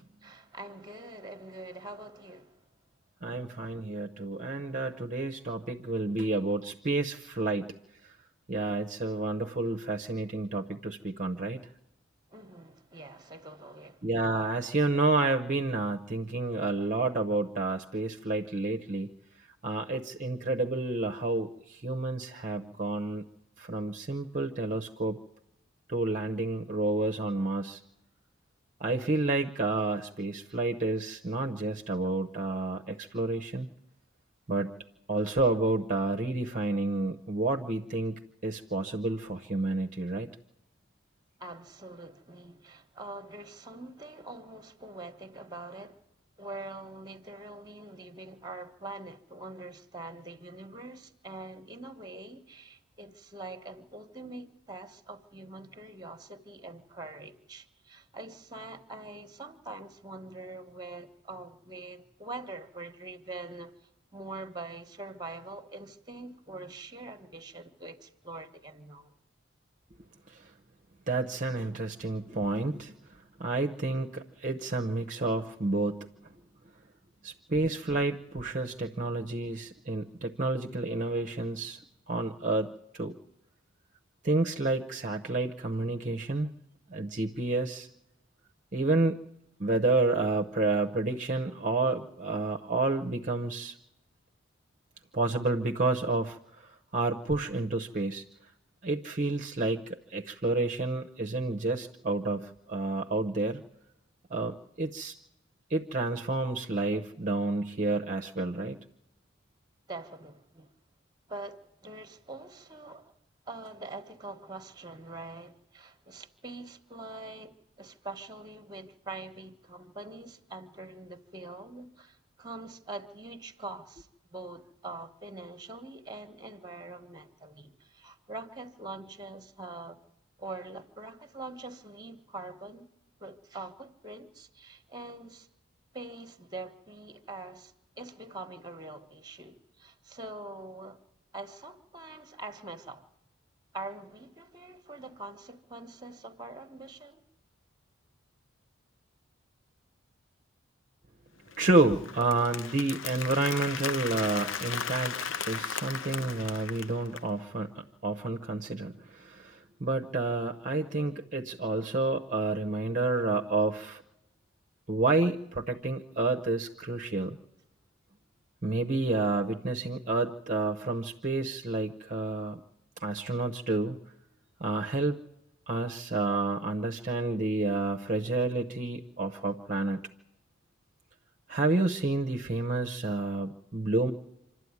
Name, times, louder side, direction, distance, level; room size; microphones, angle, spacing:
voice 1, 0.2-2.6 12.3-14.1 41.4-46.0 46.4-63.7 64.1-69.1 109.9-110.7 111.3-113.1 113.5-130.0 130.4-132.9 133.2-135.5 135.9-141.0 141.3-143.0 143.7-147.2, right 2 dB, 20° right, 1.2 m, -44 dB
voice 2, 3.2-7.7 8.5-11.6 14.0-19.1 19.6-23.2 23.6-25.2 25.9-27.8 28.8-33.7 34.5-34.7 35.1-38.1 38.4-40.3 70.3-70.5 71.1-72.9 73.4-76.1 77.2-81.8 82.1-83.1 84.2-86.5 86.9-87.9 88.7-89.2 89.6-93.7 95.1-98.2 98.8-103.6 104.3-105.1 105.7-108.8 151.6-155.2 155.5-164.0 164.9-167.4 168.6-172.6 173.0-174.0 174.6-175.2 175.7-180.0 181.5-184.1, right 2 dB, 40° right, 0.8 m, -30 dB
Applause, 151.5-157.3, left 7 dB, 80° left, 0.7 m, -36 dB
26.5 x 12.5 x 9.6 m
head